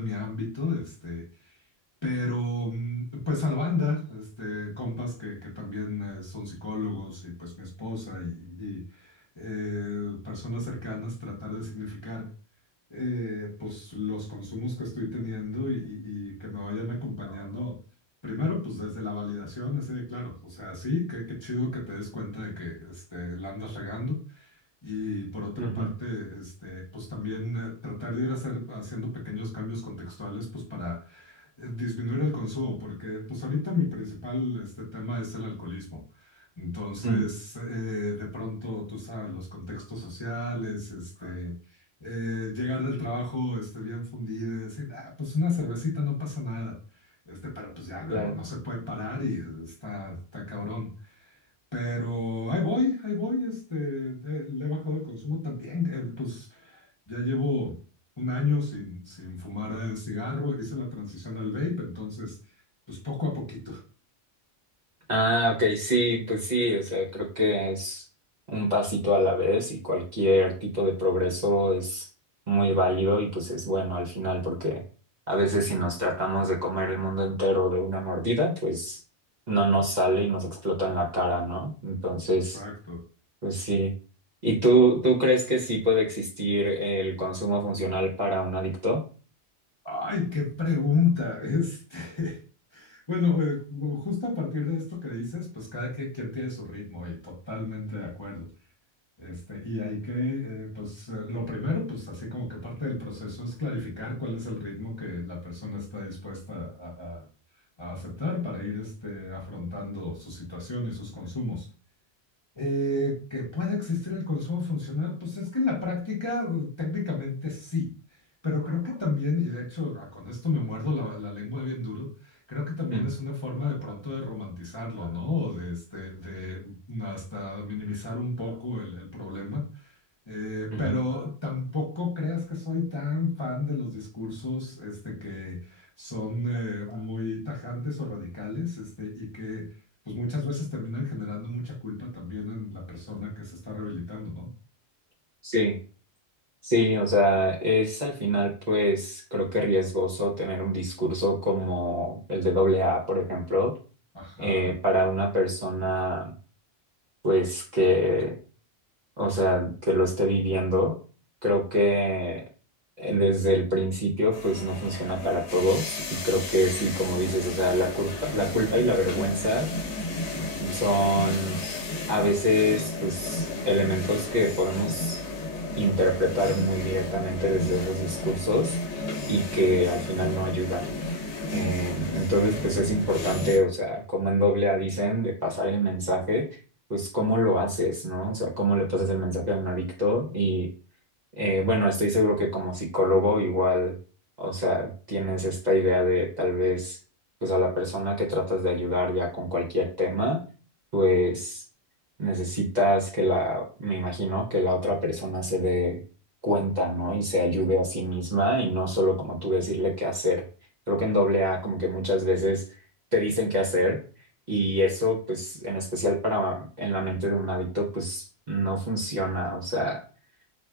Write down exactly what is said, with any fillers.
mi ámbito, este, pero mm, pues a la banda, este, compas que, que también eh, son psicólogos y pues mi esposa y, y, eh, personas cercanas, tratar de significar eh, pues los consumos que estoy teniendo y, y- y que me vayan acompañando. Primero, pues desde la validación, así de claro, o sea, sí, qué, qué chido que te des cuenta de que este, la andas regando. Y por otra Ujú. parte, este, pues también eh, tratar de ir hacer, haciendo pequeños cambios contextuales, pues para eh, disminuir el consumo, porque pues ahorita mi principal este, tema es el alcoholismo. Mm. Entonces, eh, de pronto, tú sabes, los contextos sociales, este, eh, llegar del trabajo este, bien fundido y decir, ah, pues una cervecita no pasa nada, este, pero pues ya luego no Claro. se puede parar y está, está cabrón. Pero ahí voy, ahí voy, este, eh, le he bajado el consumo también, eh, pues ya llevo un año sin, sin fumar el cigarro, hice la transición al vape, entonces, pues poco a poquito. Ah, ok, sí, pues sí, o sea, creo que es un pasito a la vez y cualquier tipo de progreso es muy válido y pues es bueno al final porque a veces si nos tratamos de comer el mundo entero de una mordida, pues no nos sale y nos explota en la cara, ¿no? Entonces, Exacto. pues sí. ¿Y tú, tú crees que sí puede existir el consumo funcional para un adicto? Ay, qué pregunta, este. Bueno, eh, justo a partir de esto que dices, pues cada quien, quien tiene su ritmo y totalmente de acuerdo. Este, y hay que, eh, pues eh, lo primero, pues así como que parte del proceso es clarificar cuál es el ritmo que la persona está dispuesta a, a- a aceptar para ir este, afrontando su situación y sus consumos. Eh, que pueda existir el consumo funcional, pues es que en la práctica uh, técnicamente sí, pero creo que también, y de hecho ah, con esto me muerdo la, la lengua bien duro, creo que también es Mm. una forma de pronto de romantizarlo, ¿no? O de, este, de hasta minimizar un poco el, el problema. Eh, Ujú. pero tampoco creas que soy tan fan de los discursos este, que son eh, muy tajantes o radicales este, y que pues muchas veces terminan generando mucha culpa también en la persona que se está rehabilitando, ¿no? Sí. Sí, o sea, es al final, pues, creo que riesgoso tener un discurso como el de doble A, por ejemplo, eh, Ajá, para una persona, pues, que, o sea, que lo esté viviendo. Creo que eh, desde el principio, pues, no funciona para todos. Y creo que sí, como dices, o sea, la culpa, la culpa y la vergüenza son a veces pues elementos que podemos interpretar muy directamente desde esos discursos y que al final no ayudan. Eh, entonces pues es importante, o sea, como en doble A dicen, de pasar el mensaje, pues cómo lo haces, ¿no? O sea, cómo le pasas el mensaje a un adicto y eh, bueno, estoy seguro que como psicólogo igual, o sea, tienes esta idea de tal vez pues a la persona que tratas de ayudar ya con cualquier tema pues necesitas que la, me imagino, que la otra persona se dé cuenta, ¿no? Y se ayude a sí misma y no solo como tú decirle qué hacer. Creo que en doble A como que muchas veces te dicen qué hacer y eso pues en especial para en la mente de un adicto pues no funciona, o sea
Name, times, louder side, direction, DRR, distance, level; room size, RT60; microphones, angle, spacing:
voice 1, 0.0-1.5 2.0-12.3 12.9-17.8 18.2-24.5 24.8-41.5 42.0-51.4 51.7-57.8 58.2-62.4 62.9-63.8 82.3-83.0 89.8-92.4 92.7-98.5 99.2-107.3 107.8-111.7 112.6-117.9 118.4-130.0 130.3-139.7 140.0-144.5 154.1-154.7, left 3 dB, 30° left, -3 dB, 0.8 m, -32 dB
voice 2, 25.6-25.9 37.0-37.2 48.1-48.4 65.1-68.0 68.5-72.1 72.5-74.8 75.3-79.0 79.5-82.6 83.4-83.9 84.4-89.0 122.9-123.1 130.7-131.0 145.4-145.8 146.6-153.7 154.4-156.3 157.2-158.3 159.2-161.0 161.4-162.4 163.0-169.7 170.6-171.6 172.1-175.2 175.8-181.2 181.5-186.4 186.9-190.7 191.4-193.9 194.4-197.0 197.4-200.4 200.9-201.6 202.2-206.0 206.4-210.4 210.9-212.6 213.1-214.0 214.5-220.0, equal, 45° right, -1 dB, 0.7 m, -25 dB
sound 1, 164.3-183.6, left 2 dB, 85° left, 0.9 m, -33 dB
4.3 x 2.3 x 2.2 m, 0.37 s
omnidirectional pair, 1.1 m